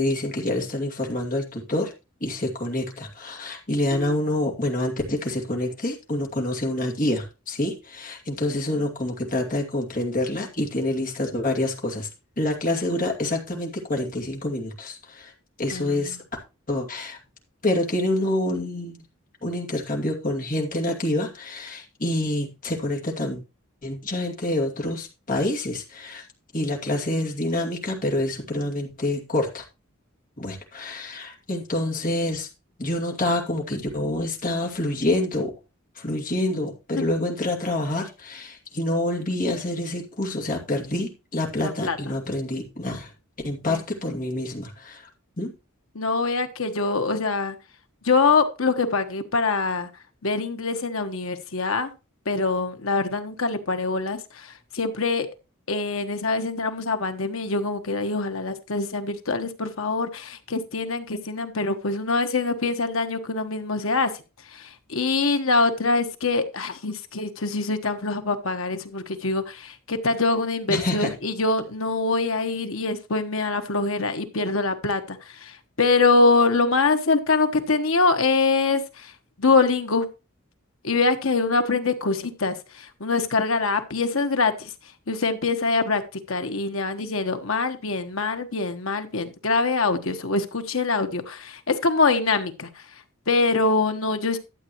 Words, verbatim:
dicen que ya le están informando al tutor y se conecta. Y le dan a uno, bueno, antes de que se conecte, uno conoce una guía, ¿sí? Entonces uno como que trata de comprenderla y tiene listas varias cosas. La clase dura exactamente cuarenta y cinco minutos. Eso Mm, es todo. Pero tiene uno un, un intercambio con gente nativa y se conecta también mucha gente de otros países. Y la clase es dinámica, pero es supremamente corta. Bueno. Entonces yo notaba como que yo estaba fluyendo, fluyendo, pero luego entré a trabajar y no volví a hacer ese curso, o sea, perdí la la plata y no plata. aprendí nada, en parte por mí misma. ¿M? No vea que yo, o sea, yo lo que pagué para ver inglés en la universidad, pero la verdad nunca le paré bolas. Siempre eh, en esa vez entramos a pandemia y yo como que ay, ojalá las clases sean virtuales, por favor, que extiendan, que extiendan, pero pues uno a veces no piensa el daño que uno mismo se hace. Y la otra es que, ay, es que yo sí soy tan floja para pagar eso porque yo digo, ¿qué tal yo hago una inversión y yo no voy a ir y después me da la flojera y pierdo la plata? Pero lo más cercano que he tenido es Duolingo. Y vea que ahí uno aprende cositas. Uno descarga la app y eso es gratis. Y usted empieza ahí a practicar y le van diciendo mal, bien, mal, bien, mal, bien. Grabe audios o escuche el audio. Es como dinámica. Pero no, yo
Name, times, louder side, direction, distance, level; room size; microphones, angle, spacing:
voice 1, 0.0-1.9 2.2-12.1 12.4-15.3 15.6-16.4 16.7-17.2 17.6-19.0 19.4-23.4 23.8-26.2 26.5-29.6 30.4-32.5 32.8-35.5 36.0-43.1 43.4-45.1 45.4-45.5 70.7-71.1, left 1 dB, 40° left, 2.4 m, -27 dB
voice 2, 15.7-16.2 41.6-42.0 43.7-43.8 45.9-47.6 48.0-49.9 50.2-51.9 52.2-55.3 55.7-80.1 80.8-84.7 85.1-94.4, left 3 dB, 75° left, 1.3 m, -24 dB
12.0 x 8.2 x 3.0 m
head